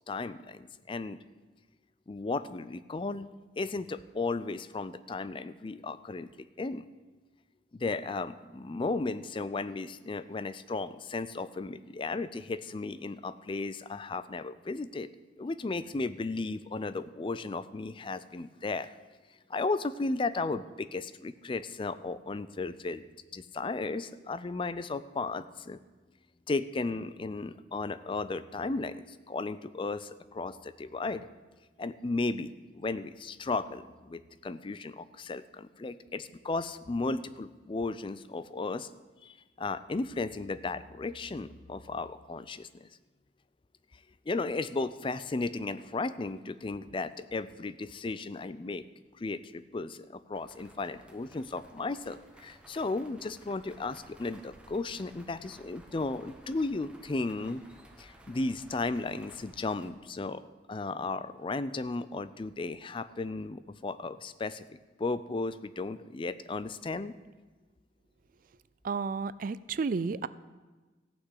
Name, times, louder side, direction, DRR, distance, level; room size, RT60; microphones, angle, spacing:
voice 1, 0.1-1.2 2.1-3.3 3.6-6.3 6.6-6.8 7.7-15.1 15.4-18.9 19.5-23.1 23.3-25.8 26.5-31.3 31.8-38.9 39.2-42.9 44.3-48.8 49.2-57.6 58.0-60.4 60.7-67.1, left 3 dB, 30° left, 15 dB, 0.4 m, -35 dB
sound 1, 50.3-59.9, right 1 dB, 5° right, 1.0 m, -56 dB
voice 2, 68.8-70.3, right 4 dB, 50° right, 17 dB, 0.4 m, -32 dB
14.5 x 6.0 x 8.1 m, 1.3 s
head